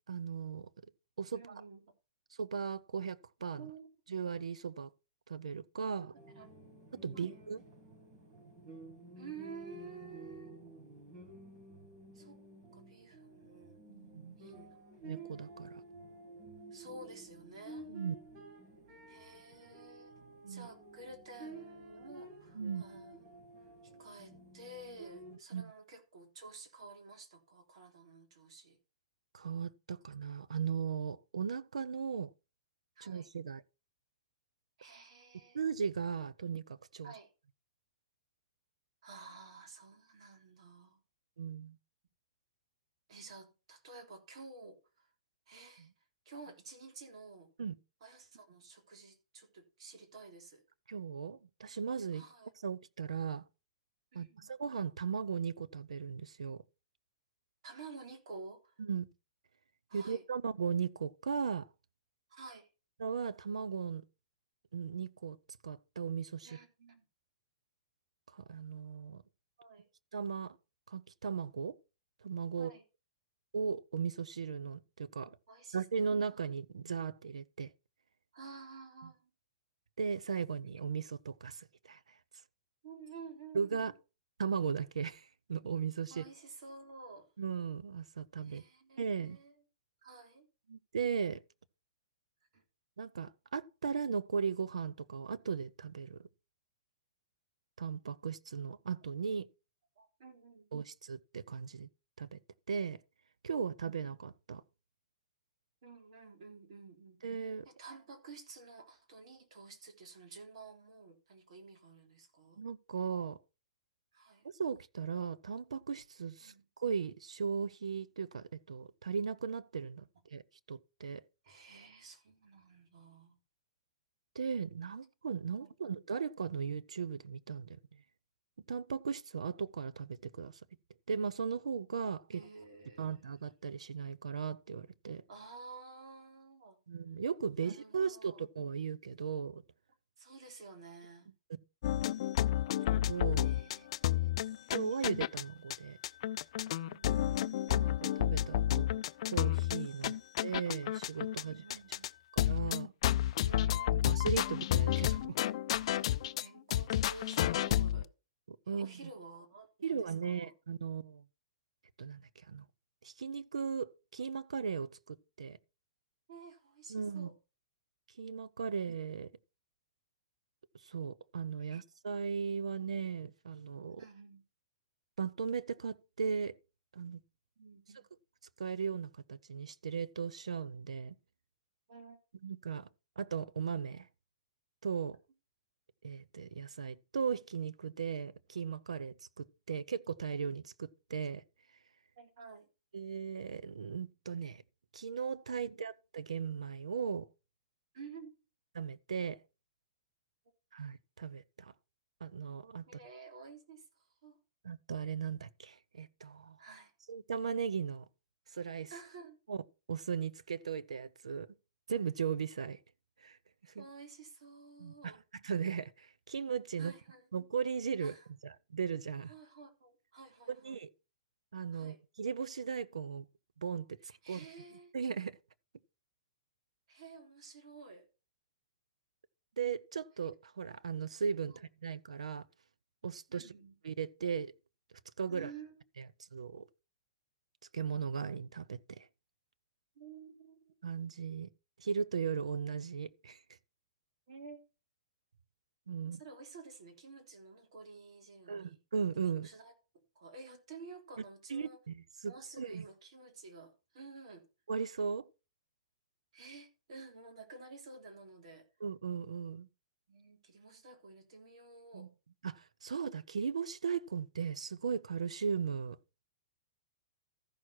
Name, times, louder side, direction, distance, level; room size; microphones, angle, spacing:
voice 1, 0.1-0.7 1.2-1.5 2.4-3.7 4.1-4.9 5.3-6.1 6.9-7.6 13.9-14.4 15.0-15.8 17.9-18.2 20.4-20.7 22.5-22.8 25.5-25.7 29.3-32.3 33.0-33.6 35.5-37.1 41.4-41.8 45.8-45.9 47.6-47.7 50.9-52.2 52.6-53.4 54.1-56.6 58.8-59.1 59.9-61.7 63.0-64.0 64.7-65.4 65.6-66.6 68.3-69.2 70.1-70.6 70.9-71.7 72.2-72.7 73.5-75.4 75.7-77.7 79.0-79.1 80.0-82.0 83.5-83.9 84.4-86.2 87.4-88.6 89.0-89.4 90.7-91.4 93.0-96.3 97.8-99.5 100.7-101.9 102.2-102.4 102.7-103.0 103.4-104.6 107.2-107.7 112.6-113.4 114.6-116.5 116.8-120.4 120.7-121.2 124.3-127.8 128.7-130.6 131.1-132.4 133.0-135.2 136.9-139.6 141.5-141.6 143.1-143.5 144.7-146.0 147.7-148.9 149.3-150.1 150.4-151.6 152.3-152.9 154.0-155.4 158.7-159.0 159.8-161.2 162.0-162.2 162.5-162.7 163.0-165.6 166.9-167.3 168.2-169.3 170.8-174.0 175.2-176.5 176.9-177.2 178.6-181.1 182.4-182.9 183.2-184.1 184.8-185.2 186.0-191.4 192.9-194.6 194.9-197.3 198.7-199.4 200.7-201.7 202.2-202.8 204.6-206.6 207.1-208.1 208.5-208.9 209.5-209.6 209.9-211.5 211.9-212.8 213.2-213.4 213.7-213.8 214.8-216.9 217.3-218.1 218.4-219.3 220.5-220.9 221.5-223.3 223.6-224.5 224.9-225.4 229.6-231.5 231.8-232.4 233.0-233.5 233.8-234.5 235.2-235.5 236.3-236.6 237.7-239.1 240.8-241.5 241.8-243.4 245.9-246.2 248.5-249.5 251.5-252.8 254.7-255.2 258.8-259.7 261.9-262.1 262.4-266.0, right 6 dB, 90° right, 0.7 m, -37 dB
voice 2, 1.3-1.8 3.6-3.9 6.0-6.5 7.1-7.3 9.2-10.6 12.1-12.4 12.7-13.9 14.4-14.7 16.7-17.9 19.1-20.1 20.5-23.2 23.8-28.8 33.0-33.3 34.8-35.6 37.0-37.3 39.0-41.0 43.1-45.1 45.5-45.9 46.3-47.5 48.0-50.6 52.1-52.5 54.1-54.5 57.6-58.8 59.9-60.2 62.3-62.7 66.4-67.0 69.6-69.9 72.6-72.8 75.5-75.8 78.3-79.3 82.8-83.8 86.1-87.3 88.4-89.5 90.0-90.5 92.5-92.6 100.0-100.7 105.8-107.2 107.7-112.6 114.1-114.5 116.4-116.7 121.4-123.4 125.6-125.9 132.3-133.2 135.3-136.8 137.6-138.4 140.2-141.3 143.4-144.3 146.8-147.8 151.4-152.1 153.4-154.1 156.4-158.1 158.7-160.5 166.3-167.3 171.7-171.8 174.0-174.4 177.6-178.0 181.9-182.2 192.2-192.7 197.9-198.4 202.9-204.4 206.6-206.9 208.9-209.4 213.8-215.2 216.8-217.2 218.0-218.3 219.3-220.8 221.7-222.0 224.2-224.9 226.9-228.1 231.5-231.6 233.3-233.8 235.3-235.8 240.0-240.8 244.3-244.6 246.0-248.8 249.4-251.8 252.2-254.5 256.3-258.7 260.1-262.1, right 4 dB, 70° right, 3.5 m, -52 dB
sound 1, 6.1-25.4, right 2 dB, 45° right, 5.7 m, -52 dB
sound 2, 141.8-145.4 145.7-145.8 146.0-151.4 151.7-152.1 152.4-156.5 156.7-158.0, left 13 dB, 60° left, 0.4 m, -31 dB
14.0 x 6.2 x 4.5 m
hypercardioid pair, 125°, 3 cm